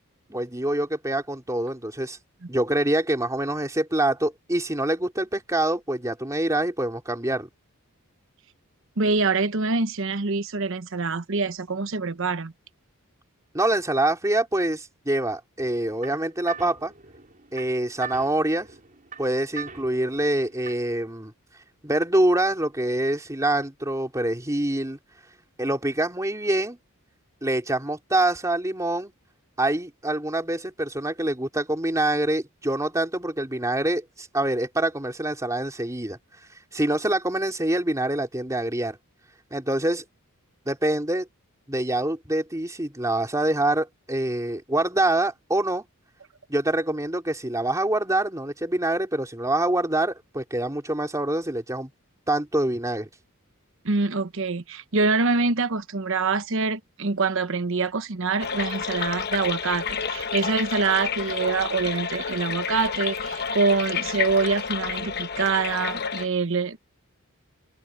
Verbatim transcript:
pues digo yo que pega con todo, entonces yo creería que más o menos ese plato, y si no les gusta el pescado, pues ya tú me dirás y podemos cambiarlo. Ve, y ahora que tú me mencionas, Luis, sobre la ensalada fría, ¿esa cómo se prepara? No, la ensalada fría pues lleva eh, obviamente la papa, eh, zanahorias, puedes incluirle em, verduras, lo que es cilantro, perejil, eh, lo picas muy bien, le echas mostaza, limón. Hay algunas veces personas que les gusta con vinagre, yo no tanto porque el vinagre, a ver, es para comerse la ensalada enseguida. Si no se la comen enseguida, el vinagre la tiende a agriar. Entonces, depende de ya de ti si la vas a dejar eh, guardada o no. Yo te recomiendo que si la vas a guardar, no le eches vinagre, pero si no la vas a guardar, pues queda mucho más sabrosa si le echas un tanto de vinagre. Mm, ok, yo normalmente acostumbraba a hacer, en cuando aprendí a cocinar, las ensaladas de aguacate. Esa ensalada que lleva obviamente el aguacate con cebolla finamente picada,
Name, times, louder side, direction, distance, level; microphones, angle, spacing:
voice 1, 0.3-2.2 2.5-7.5 13.5-16.9 17.5-18.7 19.2-21.3 21.8-25.0 25.6-26.8 27.4-29.1 29.6-36.2 36.7-39.0 39.5-40.0 40.6-41.3 41.7-45.8 46.5-51.9 52.3-53.1, right 1 dB, 15° right, 3.4 m, -25 dB
voice 2, 9.0-12.5 53.8-66.8, right 4 dB, 60° right, 1.0 m, -25 dB
sound 1, 15.6-21.0, right 6 dB, 40° right, 4.6 m, -42 dB
sound 2, 58.4-66.3, left 6 dB, 50° left, 1.1 m, -30 dB
head